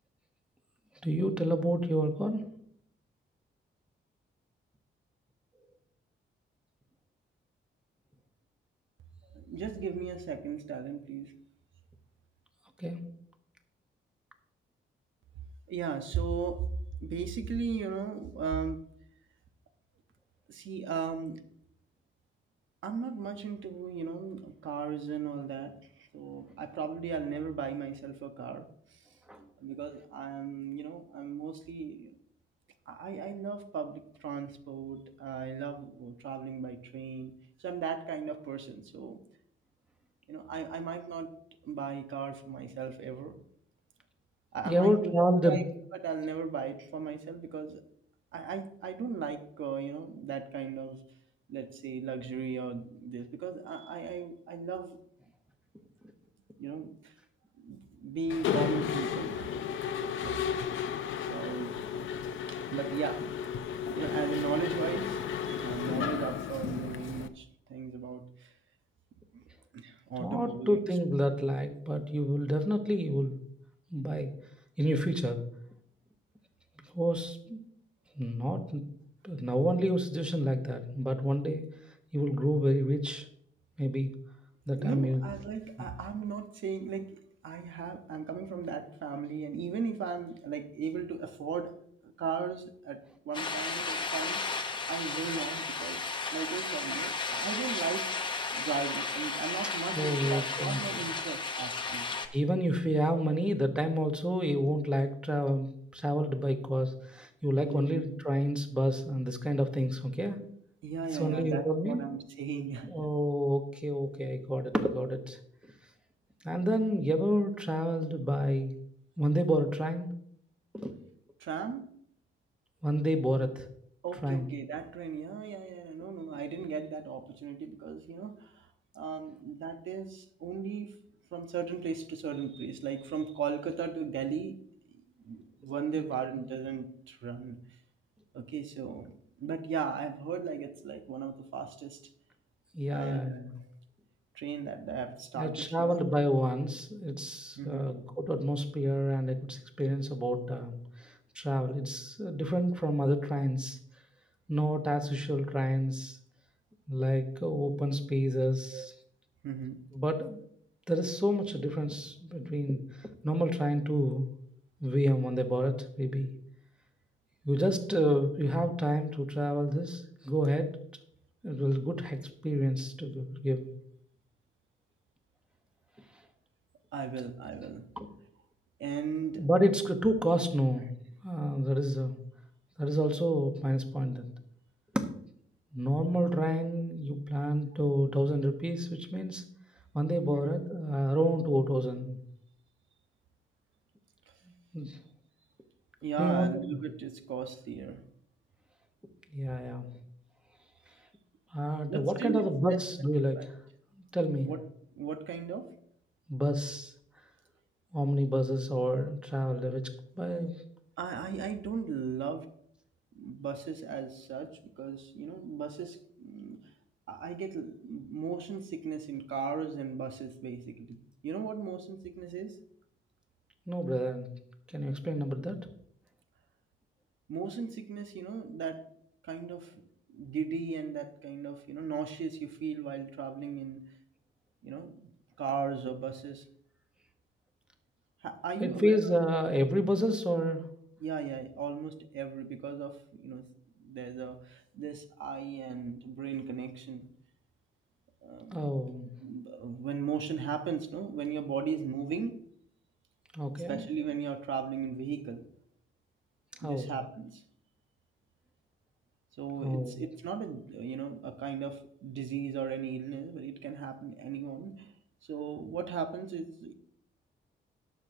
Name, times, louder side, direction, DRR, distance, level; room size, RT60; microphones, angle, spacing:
voice 1, 1.0-2.5 12.8-13.0 29.3-29.4 44.6-45.6 70.2-73.3 73.9-74.3 74.8-75.4 76.9-77.6 78.2-78.8 79.2-81.6 82.1-83.2 83.8-84.1 84.7-85.2 99.9-100.8 102.3-110.4 111.2-112.0 112.9-115.4 116.4-118.7 119.2-120.1 120.7-120.9 122.8-123.7 124.2-124.5 142.7-143.5 145.4-153.8 154.5-156.2 156.9-158.9 159.9-160.4 160.9-164.3 164.8-166.3 167.4-170.7 171.4-173.7 178.0-178.1 179.4-180.9 181.2-182.2 182.8-184.3 184.9-185.1 185.7-189.4 189.9-192.2 194.7-195.0 196.2-196.5 199.3-199.8 201.5-203.6 204.1-204.5 206.3-206.9 207.9-209.9 210.2-210.5 223.7-224.3 224.7-225.6 238.6-240.6 248.5-249.1 253.3-253.9 256.6-256.9 259.6-259.9, equal, 5° right, 5 dB, 1.0 m, -29 dB
voice 2, 9.3-11.3 15.7-16.7 17.0-18.8 20.5-21.4 22.8-29.0 29.6-32.2 32.9-37.3 37.6-39.2 40.3-41.3 41.6-43.4 44.5-45.6 46.0-47.8 48.3-51.0 51.5-55.0 56.6-57.1 57.6-59.6 60.2-60.3 61.2-61.8 62.5-63.3 63.9-68.5 69.3-69.4 69.7-70.8 84.8-91.8 92.0-98.1 98.5-102.1 107.6-108.1 110.8-112.9 121.4-121.8 124.0-128.7 128.9-130.9 131.3-134.5 134.9-137.6 138.3-139.1 139.4-142.0 142.9-143.7 144.3-146.0 147.6-147.9 158.7-158.9 159.4-159.8 176.9-177.8 178.8-179.5 190.2-190.5 196.0-198.0 201.9-202.8 203.3-203.4 204.4-204.6 205.0-205.7 211.0-212.5 213.1-216.6 217.1-222.6 227.3-228.9 229.2-229.7 230.1-233.8 234.6-235.1 235.4-236.4 238.2-239.2 241.0-243.4 243.8-247.1 248.2-248.7 249.2-252.3 253.7-255.4 256.6-257.4 259.4-264.9 265.3-266.7, right 7 dB, 75° right, 8 dB, 1.0 m, -37 dB
Mechanisms, 58.3-67.3, left 8 dB, 75° left, 0.6 m, -33 dB
sound 1, 93.3-102.3, left 4 dB, 25° left, 0.8 m, -34 dB
19.5 x 6.5 x 2.7 m, 0.65 s
wide cardioid pair, 160°, 20 cm